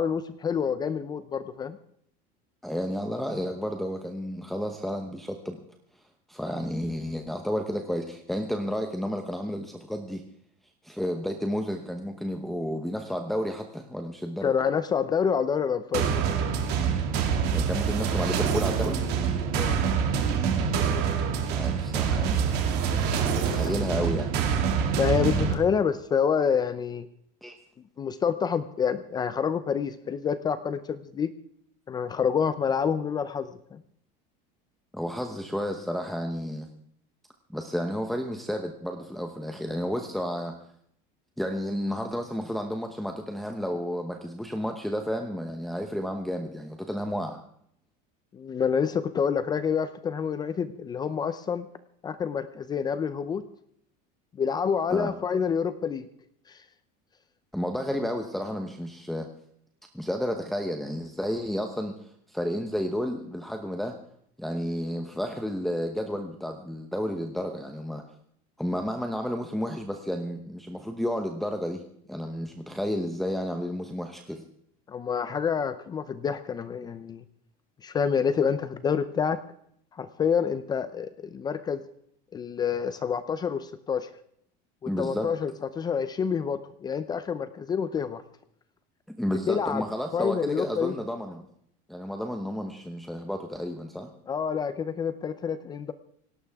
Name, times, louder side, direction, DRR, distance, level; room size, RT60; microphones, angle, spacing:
voice 1, 0.0-1.8 14.4-16.1 19.5-19.8 23.4-23.7 25.0-27.1 28.0-31.3 31.9-33.8 48.3-51.7 52.0-53.4 54.4-56.1 56.5-56.6 74.9-77.2 77.8-79.4 79.9-81.8 82.3-84.1 84.8-88.2 89.5-89.8 90.1-90.9 94.3-95.9, left 7 dB, 20° left, 12 dB, 0.6 m, -28 dB
voice 2, 2.6-5.6 6.3-10.2 10.8-14.5 17.5-19.0 21.4-22.7 23.2-24.3 27.4-27.6 34.9-36.7 37.5-40.6 41.4-47.4 54.9-55.1 57.5-59.3 59.9-64.0 64.4-68.0 68.6-71.8 72.1-74.4 84.9-85.3 89.2-91.4 91.9-94.1, equal, ahead, 3 dB, 0.9 m, -31 dB
sound 1, 15.9-25.5, right 7 dB, 50° right, 2.4 m, -26 dB
18.0 x 17.0 x 3.6 m, 0.68 s
cardioid pair, 165°, 21 cm